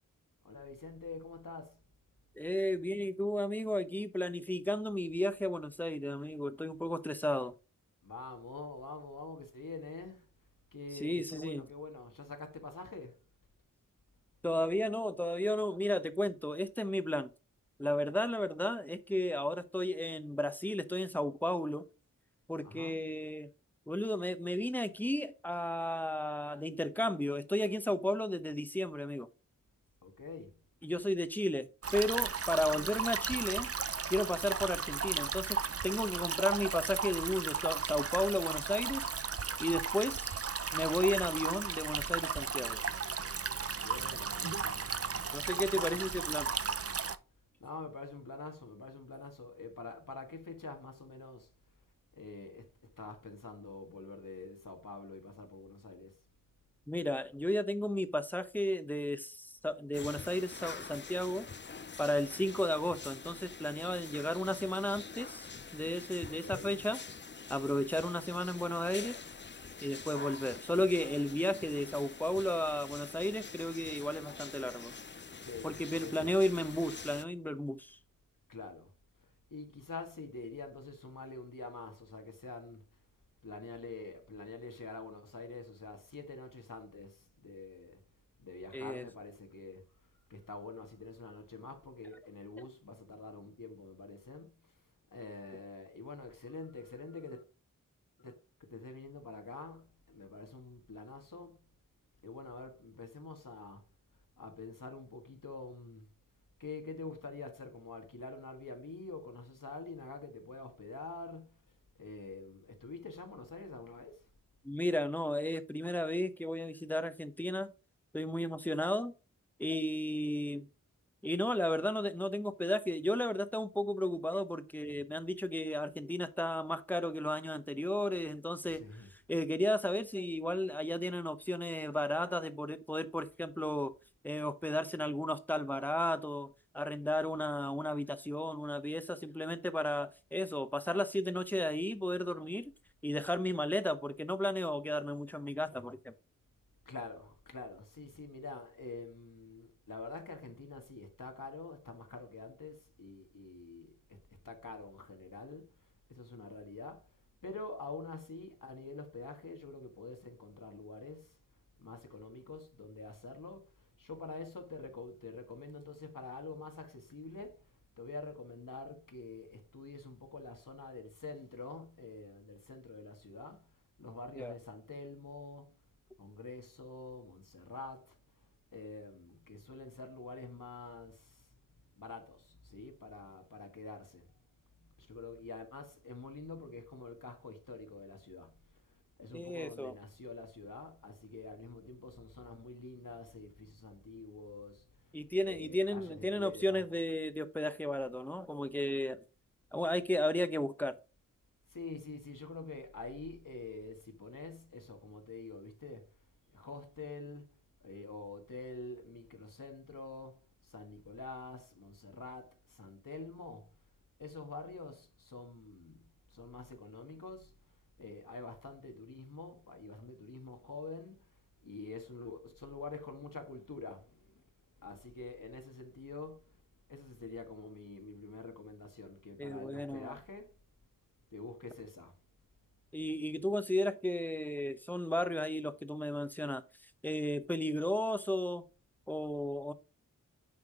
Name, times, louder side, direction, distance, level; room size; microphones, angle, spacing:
voice 1, 0.4-1.8 8.0-10.3 10.7-13.2 22.6-23.0 30.0-30.6 43.8-44.9 45.4-46.2 47.6-51.5 52.1-56.2 66.2-66.8 75.3-76.3 78.5-78.9 79.5-82.8 83.4-88.0 88.4-89.9 90.3-94.8 95.1-97.4 98.2-98.3 98.6-101.7 102.2-103.8 104.4-106.1 106.6-111.6 112.0-114.3 128.7-129.1 146.9-157.1 157.4-161.4 161.8-173.7 174.0-175.8 176.2-178.2 178.7-181.5 182.0-184.3 184.8-196.8 201.7-206.1 206.5-207.5 207.8-213.7 214.2-217.5 218.0-221.4 221.6-224.4 224.8-226.6 226.9-230.5 231.3-232.2, left 3 dB, 70° left, 1.8 m, -46 dB
voice 2, 2.4-7.5 11.0-11.6 14.4-17.3 17.8-21.9 22.5-23.5 23.9-29.3 30.8-31.7 31.9-33.7 34.1-35.6 35.8-39.1 39.6-40.4 40.7-42.8 45.3-46.5 56.9-61.5 62.0-67.0 67.5-69.2 69.8-74.9 75.6-78.0 88.7-89.1 114.6-117.7 118.1-119.1 119.6-120.7 121.2-128.8 129.3-133.9 134.2-142.7 143.0-146.1 174.4-174.5 189.3-189.9 195.1-199.2 199.7-200.9 229.4-230.1 232.9-236.6 237.0-238.6 239.1-239.7, left 1 dB, 5° left, 0.9 m, -34 dB
sound 1, 31.8-47.2, right 6 dB, 45° right, 0.6 m, -35 dB
sound 2, 59.9-77.2, left 5 dB, 35° left, 0.5 m, -46 dB
9.7 x 3.6 x 4.8 m
wide cardioid pair, 55°, 33 cm